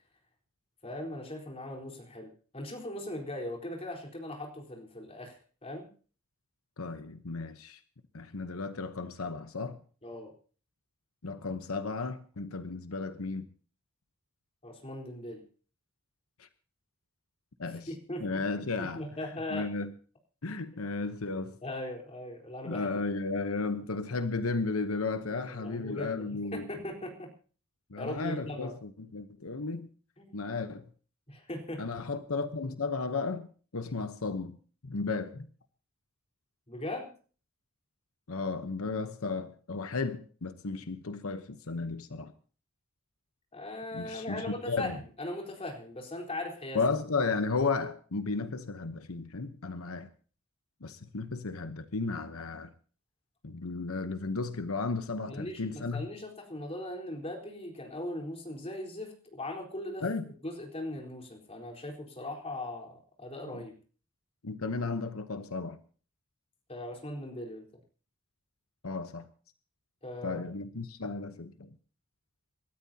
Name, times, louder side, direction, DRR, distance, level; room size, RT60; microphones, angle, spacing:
voice 1, 0.8-5.9 10.0-10.3 14.6-15.4 17.7-18.3 18.8-19.7 21.6-23.0 25.3-27.3 28.0-28.7 30.2-30.3 31.3-31.8 36.7-37.1 43.5-46.8 55.3-60.0 60.4-63.7 66.7-67.7 70.0-70.4, left 1 dB, 30° left, 1 dB, 4.1 m, -39 dB
voice 2, 6.8-7.8 8.1-9.8 11.2-13.5 16.4-16.5 17.6-17.9 18.2-19.0 19.5-19.9 20.4-21.6 22.7-26.7 27.9-29.9 30.3-30.9 31.8-33.5 33.7-34.6 34.8-35.5 38.3-42.3 43.9-45.0 46.7-50.1 50.8-52.7 53.4-56.0 60.0-60.3 63.5-63.6 64.4-65.8 68.8-69.3 70.2-71.7, left 3 dB, 90° left, 10 dB, 1.0 m, -34 dB
27.5 x 13.5 x 2.8 m, 0.41 s
head